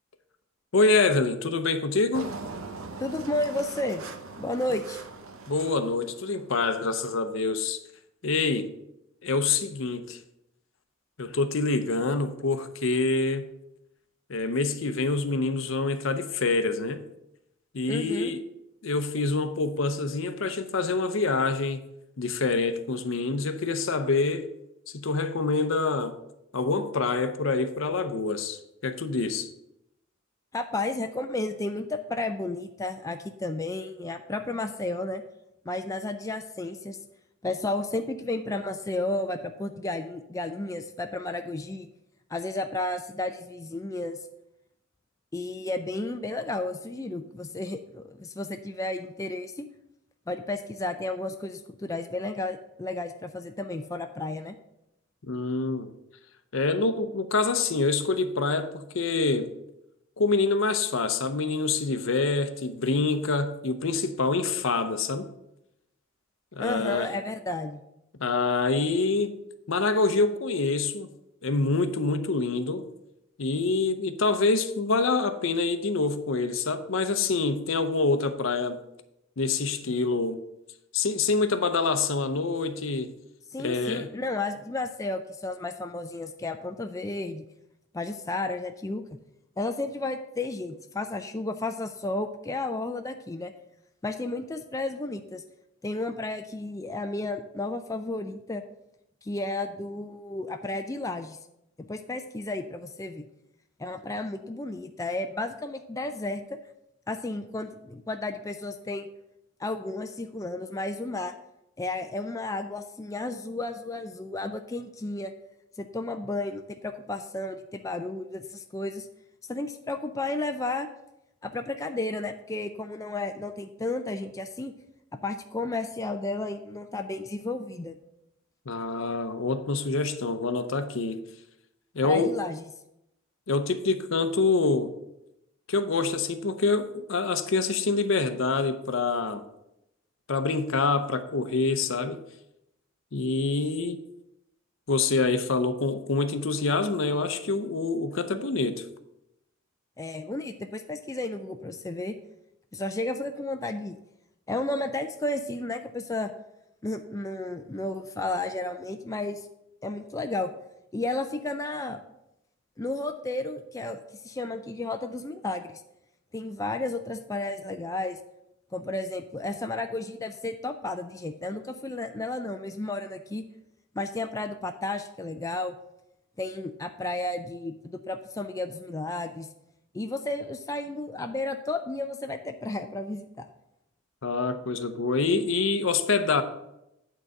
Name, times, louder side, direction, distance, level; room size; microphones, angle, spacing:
voice 1, 0.7-2.3 5.5-7.8 8.2-8.7 9.2-10.2 11.2-13.5 14.3-17.0 17.7-18.4 18.8-21.8 22.2-24.5 24.9-26.2 26.5-29.5 55.2-55.9 56.5-59.5 60.2-65.3 66.5-67.1 68.2-69.4 69.7-71.1 71.4-72.9 73.4-78.8 79.4-80.4 80.9-83.1 83.6-84.1 128.7-131.2 131.9-132.4 133.5-134.9 135.7-139.4 140.3-142.2 143.1-144.0 144.9-148.9 184.2-186.4, left 3 dB, 70° left, 0.7 m, -26 dB
Engine, 2.1-6.6, right 3 dB, 80° right, 0.8 m, -41 dB
voice 2, 3.0-4.0 4.4-5.0 17.9-18.3 30.5-35.2 35.7-37.0 37.4-41.9 42.3-44.2 45.3-49.7 50.3-54.6 66.6-67.8 83.5-87.4 87.9-89.0 89.6-93.5 94.0-95.4 95.8-98.6 99.2-101.4 101.8-103.2 103.8-106.6 107.1-109.1 109.6-111.3 111.8-115.3 115.8-119.1 119.5-120.9 121.4-124.7 125.1-128.0 132.0-132.6 150.0-152.2 152.7-154.0 154.5-156.3 156.8-159.5 159.8-160.5 160.9-162.0 162.8-165.8 166.3-168.2 168.7-173.4 173.9-175.7 176.4-179.5 179.9-183.4, left 2 dB, 15° left, 0.3 m, -32 dB
8.7 x 4.0 x 6.4 m
head